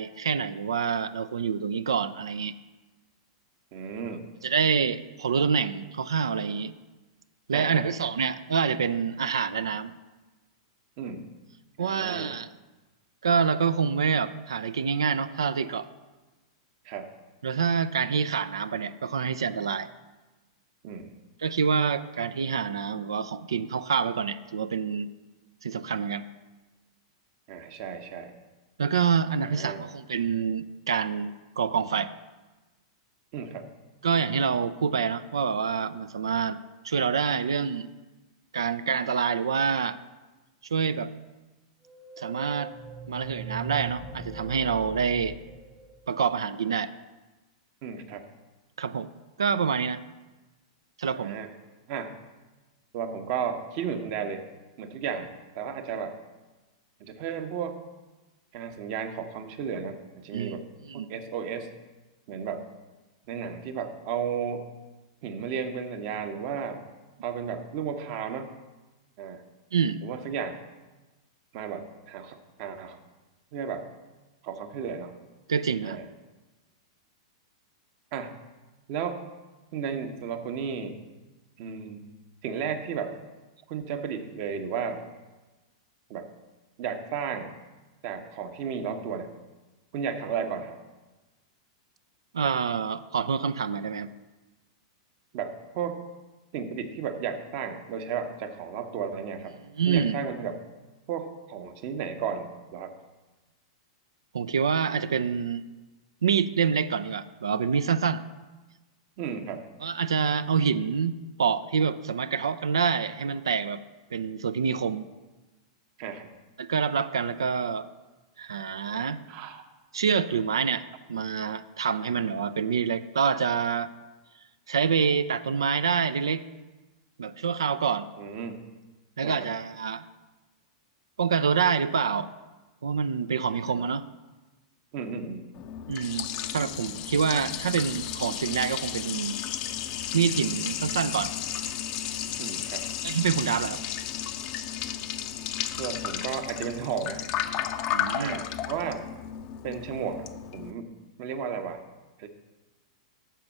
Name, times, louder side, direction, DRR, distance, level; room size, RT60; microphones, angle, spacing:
voice 1, 0.0-2.5 4.4-6.8 7.5-9.9 11.8-12.5 13.2-15.9 17.4-19.9 21.4-25.1 25.6-26.2 28.8-32.1 34.0-36.6 36.8-37.9 38.5-40.0 40.7-41.1 42.2-42.7 43.1-45.4 46.1-46.9 48.8-49.1 49.4-50.0 51.0-51.4 60.3-61.1 69.7-70.0 75.5-76.0 92.3-94.1 99.8-100.2 104.3-105.6 106.2-108.3 109.8-113.8 114.1-115.1 116.6-117.9 118.4-119.2 119.9-120.8 121.1-123.9 124.7-126.4 127.2-128.1 129.2-130.1 131.2-132.3 132.8-134.1 135.9-136.3 136.5-139.4 140.1-141.3 143.0-143.8 147.9-148.4, right 6 dB, 75° right, 14 dB, 0.3 m, -26 dB
voice 2, 3.7-4.3 7.5-7.8 11.0-11.3 11.8-12.3 16.8-17.1 20.8-21.1 27.5-28.3 29.4-29.8 33.3-33.7 47.8-48.2 51.1-51.5 51.9-52.1 52.9-54.4 54.8-56.2 57.0-57.8 58.5-60.7 60.9-61.7 62.3-62.6 63.3-64.6 65.2-66.8 67.2-68.5 69.2-69.4 70.0-70.6 71.5-73.0 73.5-73.9 74.4-75.1 75.8-76.1 78.1-78.3 78.9-79.2 79.7-81.0 81.6-82.1 82.4-83.1 83.7-85.0 86.1-86.3 86.8-87.5 88.0-89.3 89.9-90.8 95.3-96.0 96.5-99.5 99.9-100.6 101.1-102.9 109.2-109.6 116.0-116.3 119.3-119.7 128.2-128.6 129.2-129.5 133.8-133.9 134.9-135.5 142.4-142.8 145.8-147.3 148.2-149.1 149.6-150.3 150.5-150.9 151.2-151.8 152.2-152.3, right 7 dB, 45° right, 7 dB, 0.9 m, -33 dB
sound 1, 41.8-46.5, right 4 dB, ahead, 0.6 m, -41 dB
Liquid, 135.5-150.7, left 10 dB, 40° left, 0.6 m, -33 dB
6.8 x 5.5 x 7.2 m, 1.2 s
figure-of-eight pair, 100°, 3 cm